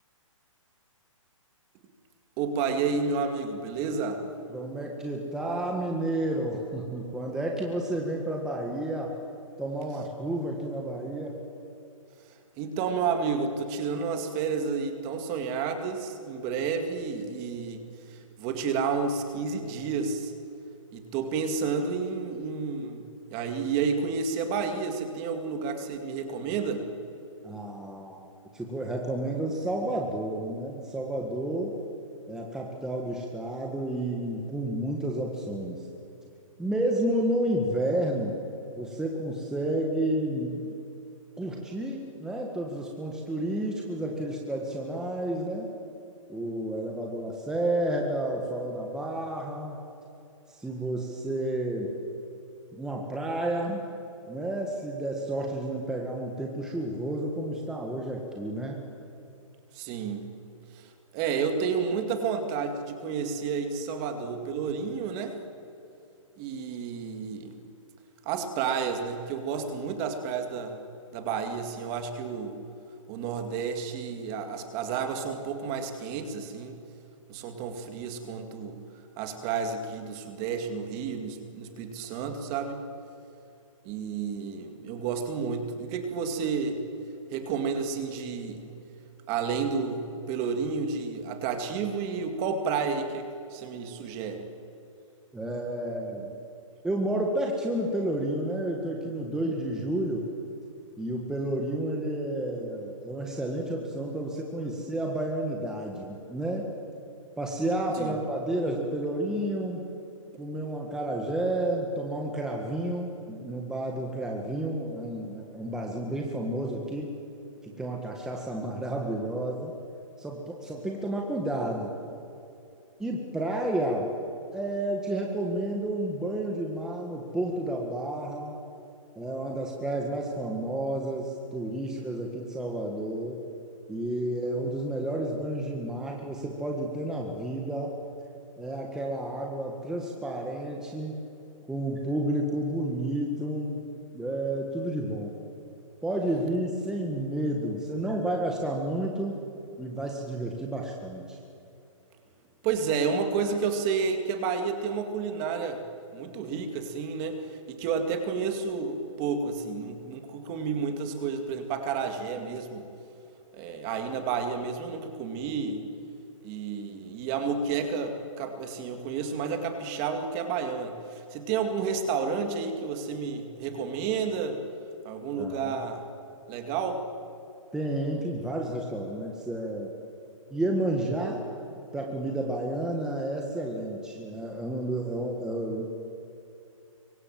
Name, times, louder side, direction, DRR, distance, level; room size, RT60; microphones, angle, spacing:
voice 1, 2.4-4.2 12.6-17.8 18.1-20.3 20.9-23.0 23.3-26.8 59.7-60.3 60.7-65.4 66.4-67.6 68.3-70.8 71.1-72.6 73.1-76.7 77.3-78.8 79.2-82.8 83.8-86.8 87.3-88.6 89.3-93.3 93.5-94.4 108.0-108.1 152.6-155.8 156.1-162.8 163.5-165.8 166.4-174.6 175.0-176.0 176.5-177.0, right 5 dB, 25° right, 6 dB, 2.3 m, -31 dB
voice 2, 4.5-9.1 9.6-11.4 27.4-28.3 28.5-31.7 32.3-35.8 36.6-38.4 38.8-40.8 41.4-45.7 46.3-49.8 50.5-51.9 52.7-53.8 54.3-58.8 95.3-96.3 96.8-100.3 101.0-106.7 107.4-109.8 110.3-117.1 117.6-119.7 120.2-121.9 123.0-124.1 124.5-128.6 129.1-133.4 133.9-137.9 138.6-141.2 141.7-143.8 144.1-145.3 146.0-149.3 149.8-151.4 175.4-175.8 177.7-179.9 180.5-181.4 181.9-185.9, right 1 dB, 5° right, -1 dB, 1.7 m, -31 dB
26.5 x 24.0 x 7.7 m, 2.7 s
hypercardioid pair, 160°, 17 cm